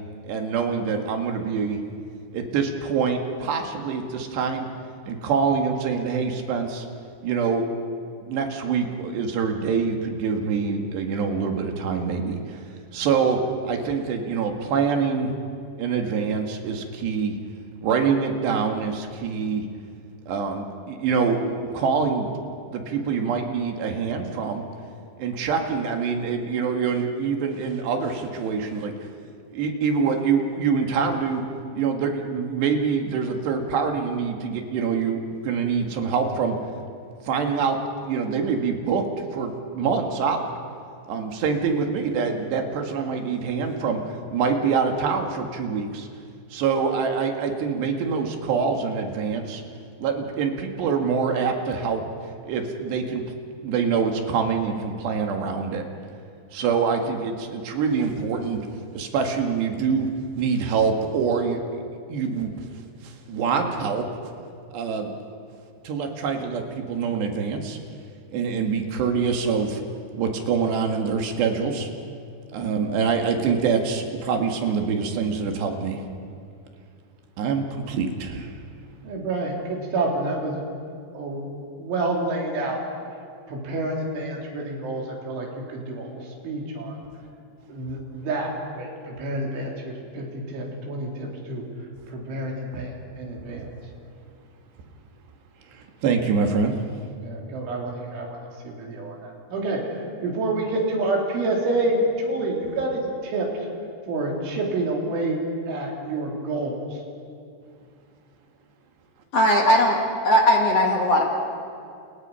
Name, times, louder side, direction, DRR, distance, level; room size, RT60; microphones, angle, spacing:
voice 1, 0.2-1.8 2.3-4.7 5.1-6.9 7.2-7.7 8.2-12.6 12.9-15.3 15.8-17.3 17.8-19.6 20.3-22.3 22.7-24.6 25.2-28.9 29.5-31.4 31.8-36.6 37.3-39.1 39.3-40.4 41.1-46.1 46.5-49.6 50.0-52.1 52.4-53.2 53.6-55.9 56.5-58.7 58.9-60.1 60.4-61.6 62.1-62.5 63.0-64.1 64.7-65.1 65.8-67.8 68.3-69.8 70.1-71.9 72.5-76.0 77.4-78.5 95.7-96.8, right 5 dB, 70° right, 4 dB, 3.9 m, -25 dB
voice 2, 79.0-80.6 81.1-81.5 81.8-82.8 83.5-87.0 87.7-91.6 92.1-93.7 97.2-99.8 100.2-103.5 104.1-106.8, right 2 dB, 90° right, -1 dB, 6.1 m, -28 dB
voice 3, 109.3-110.0 110.2-111.2, equal, 40° left, 0 dB, 2.6 m, -18 dB
30.0 x 29.0 x 5.7 m, 2.4 s
omnidirectional pair, 5.3 m